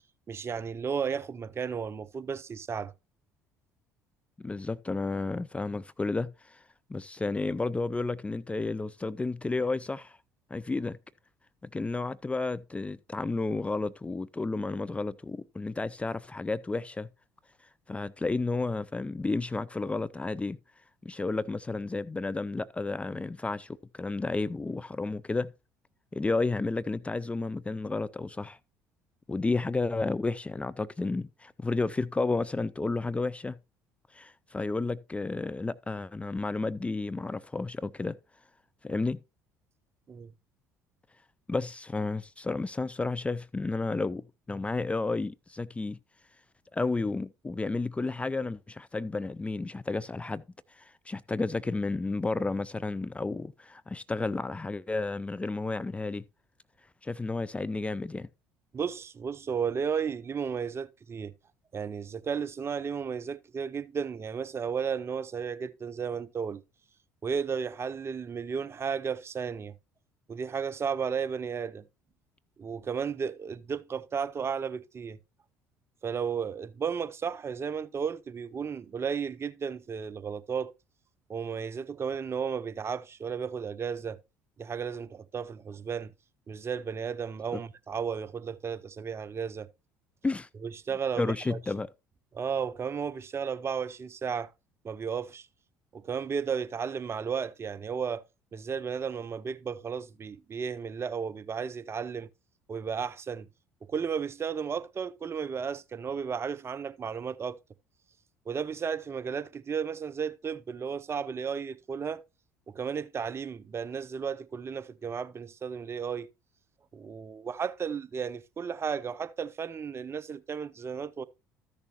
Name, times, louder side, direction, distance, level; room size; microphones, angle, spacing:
voice 1, 0.3-2.9 40.1-40.3 58.7-61.3 61.7-66.6 67.2-69.7 70.3-71.8 72.6-75.2 76.0-80.7 81.3-84.2 84.6-86.1 86.5-89.7 90.6-91.6 92.3-94.5 94.8-95.5 95.9-98.2 98.5-102.3 102.7-103.5 103.9-107.6 108.5-112.2 112.7-116.3 116.9-121.2, right 6 dB, 35° right, 0.6 m, -34 dB
voice 2, 4.4-6.6 6.9-10.2 10.5-11.0 11.6-17.1 17.9-20.6 21.0-25.5 26.1-28.6 29.3-33.6 34.1-38.2 38.8-39.2 41.5-46.0 46.7-50.4 50.8-56.2 57.0-58.3 87.5-87.6 90.2-90.5 91.2-91.9, left 3 dB, 15° left, 0.4 m, -32 dB
13.5 x 6.7 x 2.9 m
hypercardioid pair, 60°, 8 cm